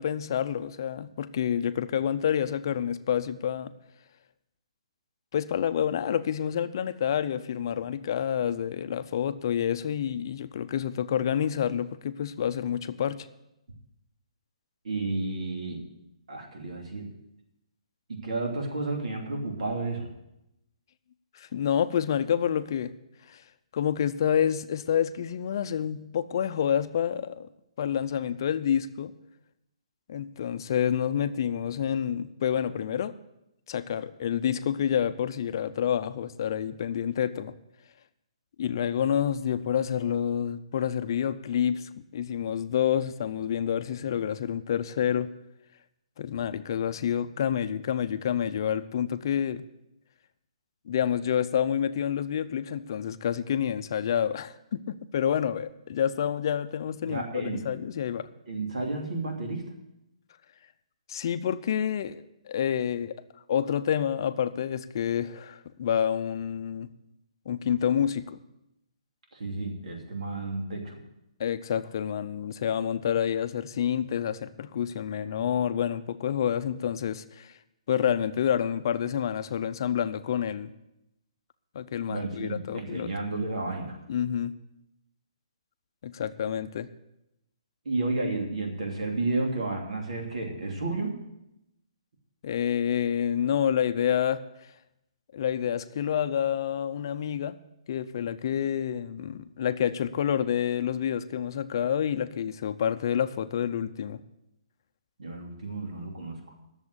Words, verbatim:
pensarlo, o sea, porque yo creo que aguantaría sacar un espacio para, pues para la huevonada, lo que hicimos en el planetario, de firmar maricadas, de la foto y eso, y, y yo creo que eso toca organizarlo porque pues va a ser mucho parche. Y, ah, ¿qué le iba a decir? ¿Y qué otras cosas lo tenían preocupado de eso? No, pues marica, por lo que, como que esta vez, esta vez quisimos hacer un poco de jodas para el lanzamiento del disco. Entonces nos metimos en, pues bueno, primero sacar el disco que ya de por sí era trabajo, estar ahí pendiente de todo. Y luego nos dio por hacerlo, por hacer videoclips, hicimos dos, estamos viendo a ver si se logra hacer un tercero. Pues marica, eso ha sido camello y camello y camello al punto que, digamos, yo estaba muy metido en los videoclips, entonces casi que ni he ensayado. Pero bueno, ya estamos, ya tenemos O tenido un sea, par de en, ensayos y ahí va. ensayan sin baterista. Sí, porque eh, otro tema aparte es que va un, un quinto músico. Sí, sí, este man, de hecho. Exacto, el man se va a montar ahí a hacer sintes, a hacer percusión menor, bueno, un poco de jodas, entonces pues realmente duraron un par de semanas solo ensamblando con él para que el man Bueno, tuviera sí, todo piloto. enseñándole la vaina. Ujú, exactamente. Y oiga, y el, y el tercer video que van a hacer, ¿qué? ¿Es suyo? Eh, no, la idea, la idea es que lo haga una amiga que fue la que, mm, la que ha hecho el color de los videos que hemos sacado y la que hizo parte de la foto del último. Yo el último no lo conozco.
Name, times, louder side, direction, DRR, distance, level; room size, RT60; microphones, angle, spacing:
voice 1, 0.0-3.7 5.3-13.3 21.3-22.9 23.3-23.4 23.7-27.5 27.8-29.1 30.1-33.1 33.7-37.5 38.6-45.3 46.2-49.6 50.9-58.3 61.1-63.2 63.5-66.9 67.5-68.4 71.4-77.5 77.9-80.7 81.7-83.1 84.1-84.5 86.0-86.9 92.4-94.4 95.3-97.6 97.9-104.2, left 9 dB, 40° left, 11 dB, 0.5 m, -28 dB
voice 2, 14.8-15.8 16.3-17.1 18.1-20.1 57.0-57.6 58.5-59.6 69.3-71.0 82.1-84.0 87.8-91.1 105.2-106.4, right 2 dB, 80° right, 1 dB, 2.9 m, -32 dB
11.0 x 7.2 x 8.1 m, 0.87 s
hypercardioid pair, 170°, 4 cm